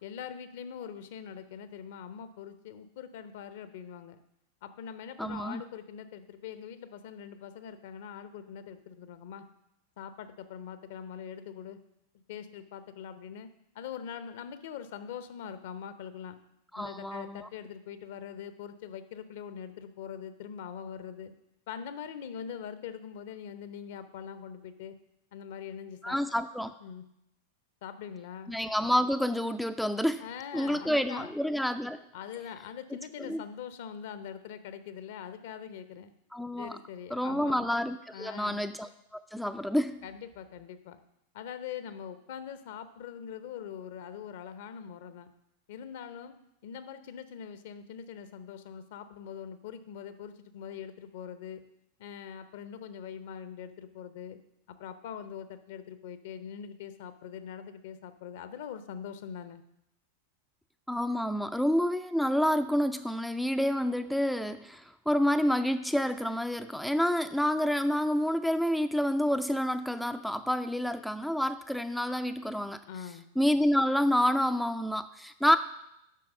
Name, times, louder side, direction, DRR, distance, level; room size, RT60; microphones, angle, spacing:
voice 1, 0.0-4.2 4.6-9.5 10.0-11.8 12.3-13.5 13.7-16.4 16.8-21.3 21.7-25.0 25.3-26.2 26.8-27.0 27.8-28.5 30.2-31.3 32.1-36.1 36.6-37.7 38.1-38.6 40.0-41.0 41.3-45.3 45.7-51.6 52.0-54.4 54.8-59.6 72.9-73.3, left 8 dB, 55° left, 12 dB, 0.7 m, -43 dB
voice 2, 5.2-5.6 16.7-17.5 26.0-26.7 28.5-30.2 30.5-32.0 33.2-33.4 36.3-36.8 37.1-40.0 60.9-72.8 73.4-75.6, equal, ahead, 9 dB, 0.3 m, -28 dB
7.6 x 5.9 x 6.4 m, 0.82 s
figure-of-eight pair, 90°, 0 cm